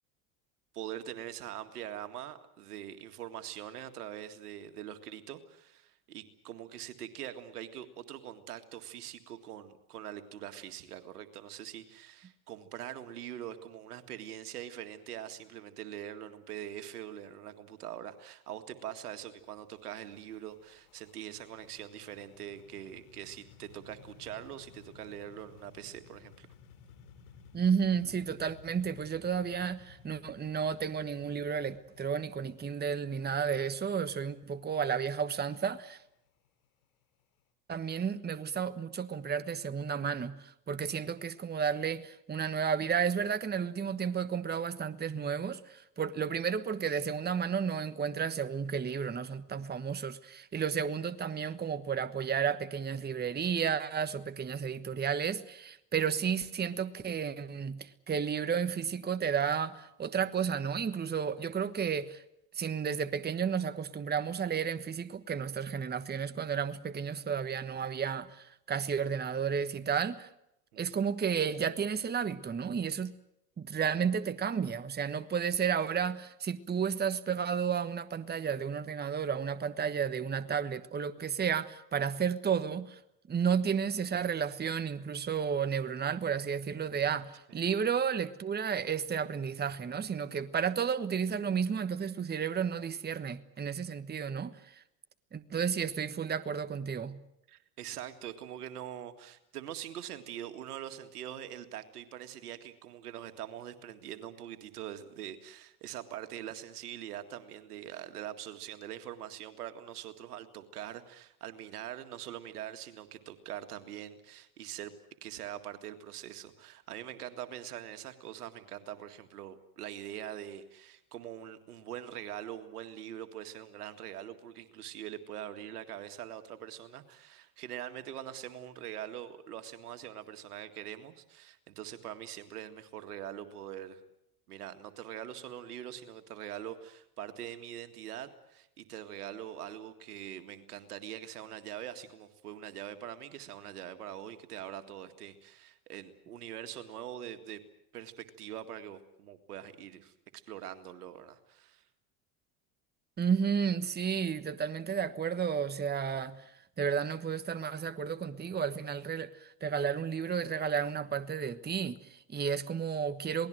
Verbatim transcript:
poder tener esa amplia gama de informaciones a través de, de lo escrito y como que se te queda, como que hay que- otro contacto físico con, con la lectura física, ¿correcto? No sé si comprar un libro es como una experiencia diferente a simplemente leerlo en un P D F o leerlo en una computadora. ¿A vos te pasa eso que cuando tocas el libro sentís esa conexión diferente que, que si te toca escucharlo o si te toca leerlo en una P C, por ejemplo? Ujú, sí, totalmente. Pues yo todavía no, no tengo ningún libro electrónico, ni Kindle, ni nada de eso. Soy un poco a la vieja usanza. También me gusta mucho comprar de segunda mano, porque siento que es como darle una nueva vida. Es verdad que en el último tiempo he comprado bastantes nuevos. Por, lo primero porque de segunda mano no encuentras según qué libro, no son tan famosos. Y lo segundo también como por apoyar a pequeñas librerías o pequeñas editoriales. Pero sí siento que, mm, que el libro en físico te da otra cosa, ¿no? Incluso yo creo que si desde pequeños nos acostumbramos a leer en físico, que nuestras generaciones cuando éramos pequeños todavía no había casi ordenadores y tal, es como que ya tienes el hábito, ¿no? Y eso realmente te cambia. O sea, no puede ser ahora, si tú estás pegado a una pantalla de un ordenador, a una pantalla de una tablet o lo que sea, para hacer todo, no tienes esa relación incluso neuronal, por así decirlo, de, ah, libro, lectura, este aprendizaje, ¿no? Sino que para todo utilizas lo mismo, entonces tu cerebro no discierne en ese sentido, ¿no? Entonces sí, estoy full de acuerdo contigo. Exacto, es como que no, tenemos cinco sentidos, uno de los sentidos es el tacto y parecería que como que nos estamos desprendiendo un poquitito de, de esa parte de la sensibilidad también de, ah, de la absorción de la información para con nosotros al tocar, al mirar, no solo mirar, sino que tocar también y ser, que se haga parte del proceso. A mí me encanta pensar en esas cosas, me encanta, por ejemplo, la idea de como un, un buen regalo, un buen libro puede ser un gran regalo porque inclusive le puede abrir la cabeza a la otra persona. Generalmente cuando hacemos un regalo lo hacemos hacia una persona que queremos, entonces para mí siempre es el mejor regalo poder, mira, no te regalo solo un libro, sino que te regalo parte de mi identidad y te regalo algo que me encantaría que sea una llave, así como fue una llave para mí, que sea una llave para vos y que te abra todo este eh, universo nuevo de, de perspectiva para que vos como puedas ir explorándolo, ¿verdad? Ujú, sí, totalmente de acuerdo. O sea, de verdad no puedo estar más de acuerdo contigo. Al final, re- regalar un libro es regalar una parte de ti. Y es como quiero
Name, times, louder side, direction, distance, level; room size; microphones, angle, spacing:
voice 1, 0.7-26.5 70.7-70.8 87.5-87.6 97.5-114.9 115.2-134.0 134.5-147.6 147.9-150.1 150.5-151.8, right 11 dB, 90° right, 2.1 m, -43 dB
sound 1, 18.6-37.4, left 6 dB, 75° left, 3.8 m, -57 dB
voice 2, 27.5-36.0 37.7-62.2 62.5-70.3 70.8-73.1 73.6-83.0 83.3-94.8 95.3-97.2 153.2-156.4 156.8-163.5, right 7 dB, 20° right, 1.3 m, -32 dB
27.5 x 19.0 x 7.8 m
hypercardioid pair, 90°, 45 cm